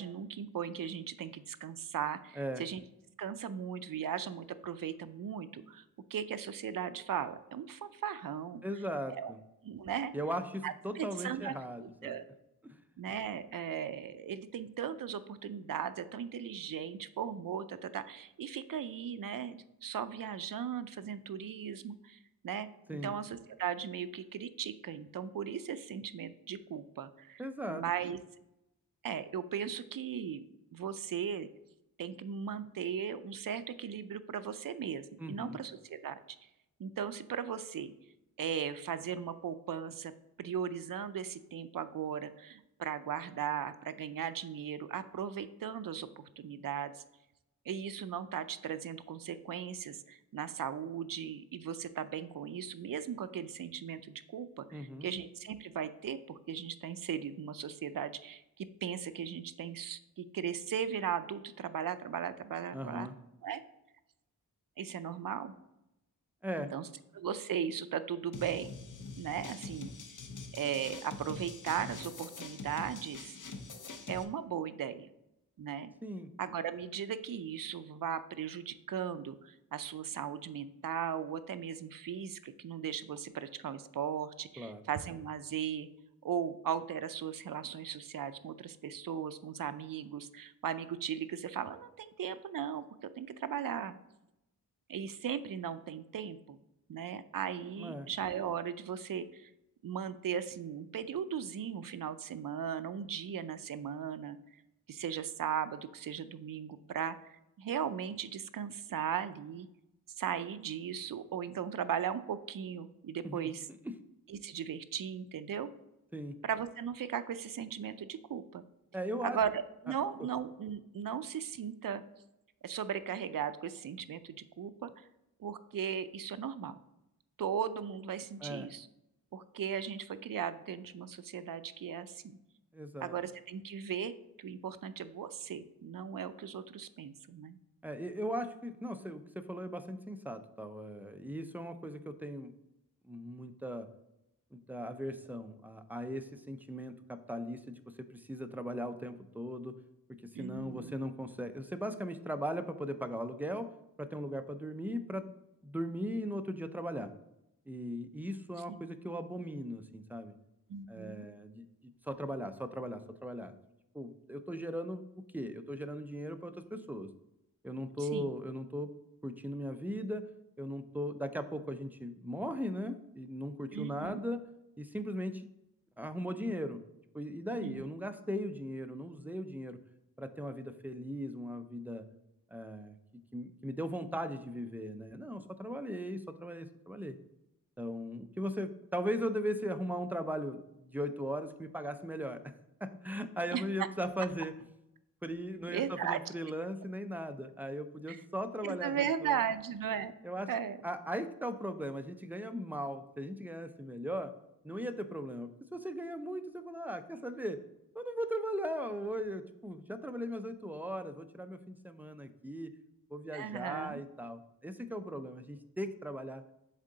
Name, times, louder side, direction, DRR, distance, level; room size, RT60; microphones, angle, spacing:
voice 1, 0.0-2.8 3.2-5.8 6.1-8.6 9.2-9.3 9.6-10.1 10.6-11.5 11.8-12.2 13.0-22.2 22.4-27.4 27.7-28.2 29.0-30.5 30.7-31.5 32.0-36.2 36.8-37.9 38.4-40.1 40.4-47.0 47.7-63.1 63.4-63.6 64.8-65.5 66.7-66.9 67.1-68.7 69.1-69.9 70.5-73.4 74.1-75.1 75.6-75.9 76.4-85.9 86.2-93.9 94.9-96.6 96.9-99.5 99.8-104.6 104.9-109.7 110.2-113.7 114.3-115.7 116.4-118.6 119.2-122.0 122.6-125.1 125.4-126.8 127.4-128.9 129.3-132.4 133.0-137.6 150.4-150.9 160.7-161.3 168.0-168.3 173.7-174.2 177.6-177.8 193.5-193.6 195.7-196.2 198.1-198.2 198.6-200.1 200.5-200.8 213.3-214.0, right 8 dB, 60° right, 13 dB, 0.5 m, -37 dB
voice 2, 8.6-9.4 10.1-12.2 12.6-12.8 22.9-23.1 27.4-27.8 35.2-35.6 54.7-55.1 62.7-63.1 66.4-66.7 76.0-76.3 84.6-84.8 97.8-98.1 113.2-113.5 113.8-114.0 116.1-116.4 118.9-119.4 128.4-128.7 132.7-133.2 137.8-142.5 143.1-143.9 144.5-149.8 150.1-153.7 154.0-155.3 155.6-157.1 157.7-160.3 160.9-163.5 163.9-165.0 165.3-167.1 167.6-168.9 169.2-170.3 170.6-174.4 174.8-175.5 176.0-176.8 177.1-179.8 180.2-182.1 182.5-187.2 187.8-192.5 192.8-194.5 195.2-199.4 200.2-200.5 200.8-204.3 204.6-207.6 207.9-212.7 213.1-216.4, equal, 5° right, 9 dB, 0.4 m, -38 dB
sound 1, 68.3-74.2, left 4 dB, 55° left, 0.7 m, -45 dB
7.4 x 3.7 x 3.8 m, 0.87 s
wide cardioid pair, 80°, 37 cm